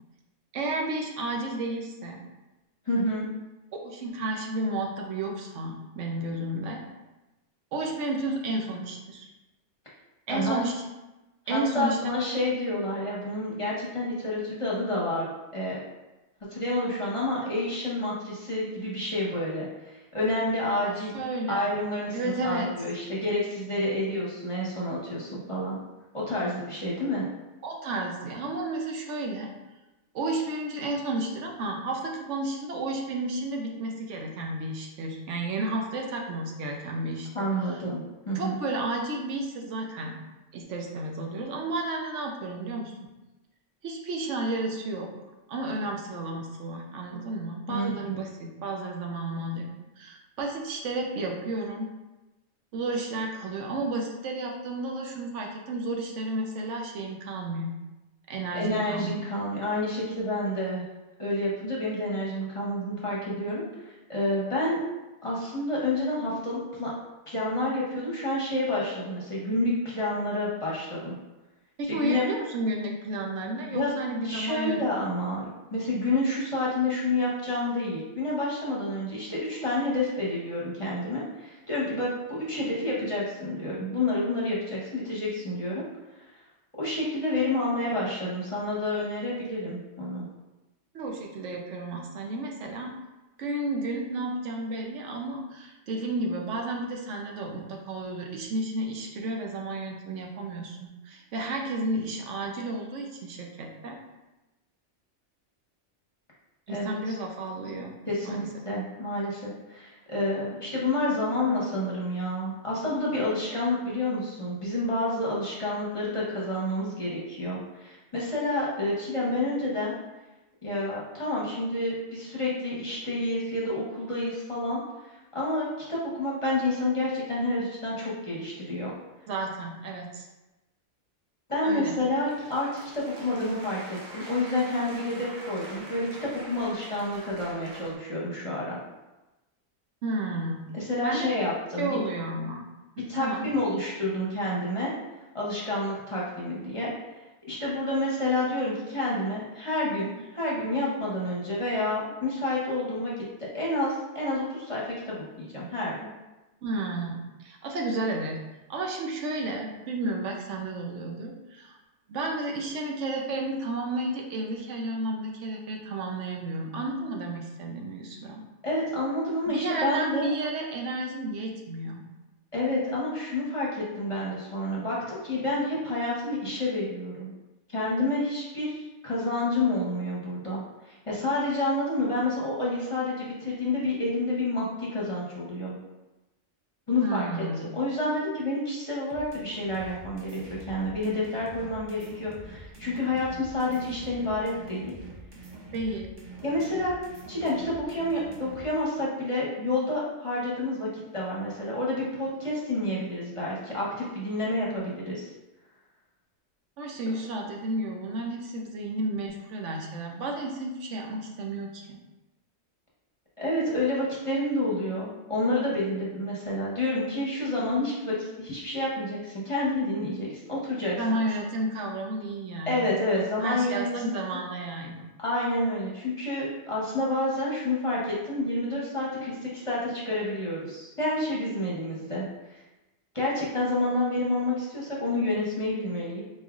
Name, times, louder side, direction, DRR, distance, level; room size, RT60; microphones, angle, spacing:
voice 1, 0.5-2.2 3.8-6.8 7.7-9.3 10.3-10.7 11.5-12.0 20.8-21.7 22.1-22.7 27.6-29.5 30.1-37.8 38.3-40.2 40.5-43.1 43.8-45.1 45.5-49.7 50.0-51.9 52.7-57.7 58.3-59.1 71.8-74.8 90.9-92.9 93.4-104.0 106.7-107.9 108.2-108.5 129.3-130.3 131.6-132.0 140.0-140.7 141.0-141.3 141.8-142.7 143.0-143.5 156.6-158.4 158.7-161.7 162.1-168.4 169.5-172.1 187.0-187.7 195.7-196.1 206.8-212.0 221.0-222.9 223.4-225.1, right 2 dB, 85° right, 1 dB, 1.0 m, -32 dB
voice 2, 2.9-3.3 10.3-10.5 11.5-15.3 15.5-15.8 16.5-21.2 21.5-25.8 26.1-27.3 37.3-38.6 47.7-48.0 58.5-60.8 61.2-64.8 65.2-66.9 67.3-71.2 71.9-72.2 73.7-73.9 74.2-85.8 86.8-90.3 106.7-106.9 108.1-119.9 120.6-128.9 131.5-132.7 132.9-138.8 140.7-142.0 143.1-144.9 145.3-146.9 147.5-153.2 153.5-156.1 168.6-170.3 172.5-177.3 177.7-178.7 179.0-185.7 186.9-187.3 187.6-194.9 196.4-196.9 197.3-205.3 213.4-220.9 222.7-224.4 225.2-232.2 233.1-236.2, left 1 dB, 30° left, -6 dB, 0.7 m, -29 dB
sound 1, 132.1-137.9, right 1 dB, 60° right, 1.0 m, -44 dB
sound 2, 189.1-198.6, right 2 dB, 40° right, 0.3 m, -45 dB
4.1 x 3.3 x 2.4 m, 1.0 s
omnidirectional pair, 1.2 m